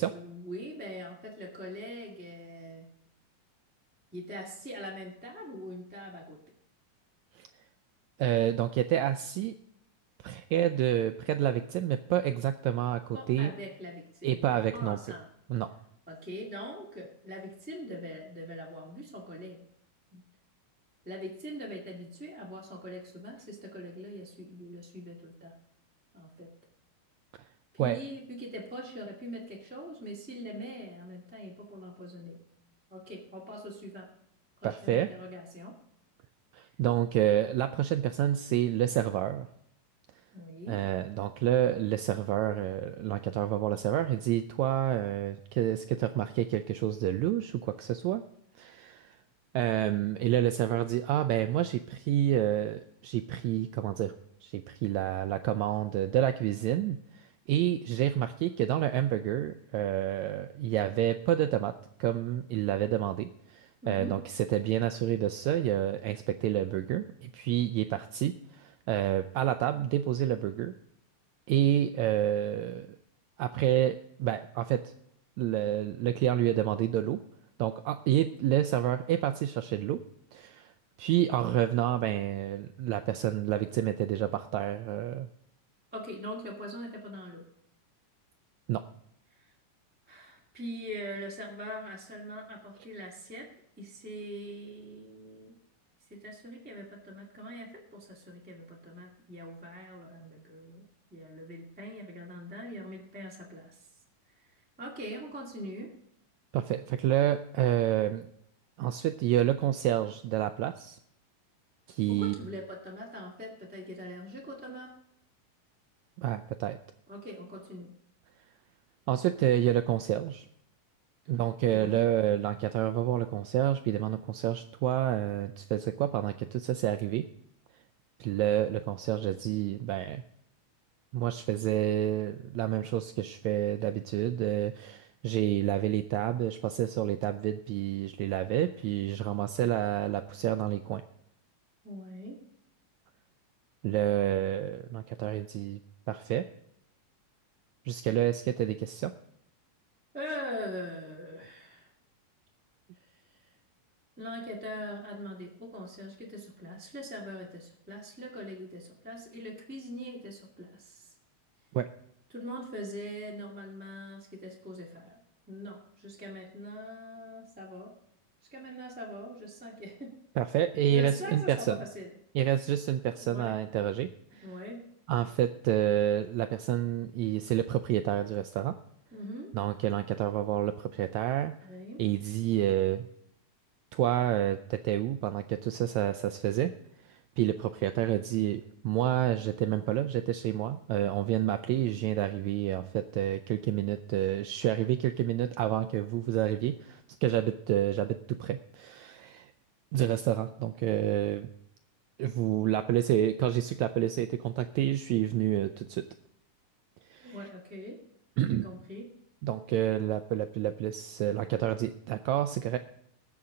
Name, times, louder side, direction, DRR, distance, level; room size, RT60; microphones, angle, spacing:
voice 1, 0.0-2.9 4.1-6.4 13.1-15.3 16.1-19.6 20.1-20.2 21.0-25.6 26.1-26.5 27.7-32.4 32.9-34.1 34.6-35.7 40.3-40.8 63.8-64.2 85.9-87.4 89.4-89.5 90.1-93.5 93.8-95.5 96.1-100.8 101.1-103.9 104.4-104.5 104.8-105.9 112.1-114.9 117.1-117.9 121.7-122.0 141.8-142.4 150.1-151.9 152.9-153.5 154.2-161.1 162.3-165.2 165.5-167.9 168.5-170.1 170.9-172.2 173.2-173.5 174.4-174.8 179.1-179.5 181.6-182.0 207.2-208.0 208.4-209.1, equal, 5° right, -3 dB, 1.4 m, -42 dB
voice 2, 8.2-9.5 10.2-13.5 14.2-15.0 15.5-15.7 27.8-28.0 34.6-35.1 36.5-39.5 40.7-48.2 48.6-49.2 49.5-54.1 54.4-70.7 71.5-72.9 73.4-74.9 75.4-77.2 77.6-80.0 80.3-80.7 81.0-85.3 88.7-88.8 106.5-108.3 108.8-111.0 111.9-112.4 116.2-116.8 119.1-120.5 121.3-127.3 128.2-130.2 131.1-141.0 143.8-145.8 146.1-146.5 147.8-149.1 161.7-161.9 170.4-171.8 172.3-174.5 175.1-178.8 179.5-181.5 182.0-183.1 183.9-186.7 187.1-199.5 199.9-201.5 202.2-206.0 207.1-207.4 208.4-208.7 209.4-212.8, right 12 dB, 85° right, 10 dB, 1.6 m, -29 dB
20.0 x 7.0 x 3.8 m, 0.71 s
omnidirectional pair, 3.8 m